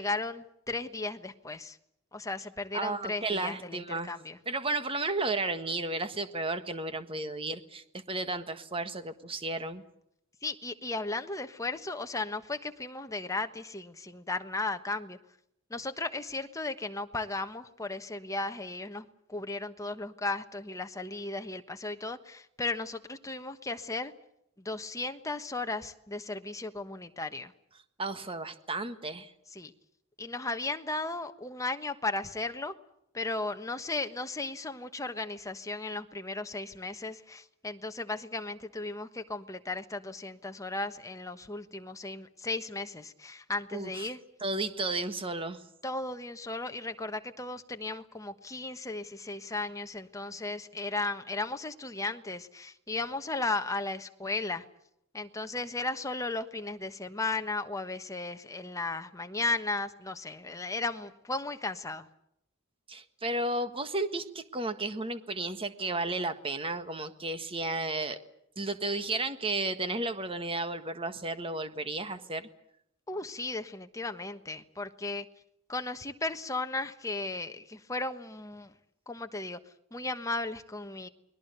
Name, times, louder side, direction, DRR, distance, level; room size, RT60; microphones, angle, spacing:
voice 1, 0.0-1.8 2.1-4.4 10.4-15.2 15.7-24.1 24.6-27.5 29.5-29.7 30.2-32.7 33.1-44.2 45.8-54.6 55.1-62.1 73.1-75.3 75.7-78.7 79.1-79.6 79.9-81.1, left 3 dB, 15° left, 8 dB, 1.3 m, -35 dB
voice 2, 2.7-4.1 4.5-9.8 28.0-29.3 43.7-44.0 44.4-45.6 62.9-68.2 68.6-72.5, right 2 dB, 25° right, 10 dB, 1.5 m, -33 dB
29.5 x 21.0 x 6.8 m, 0.78 s
head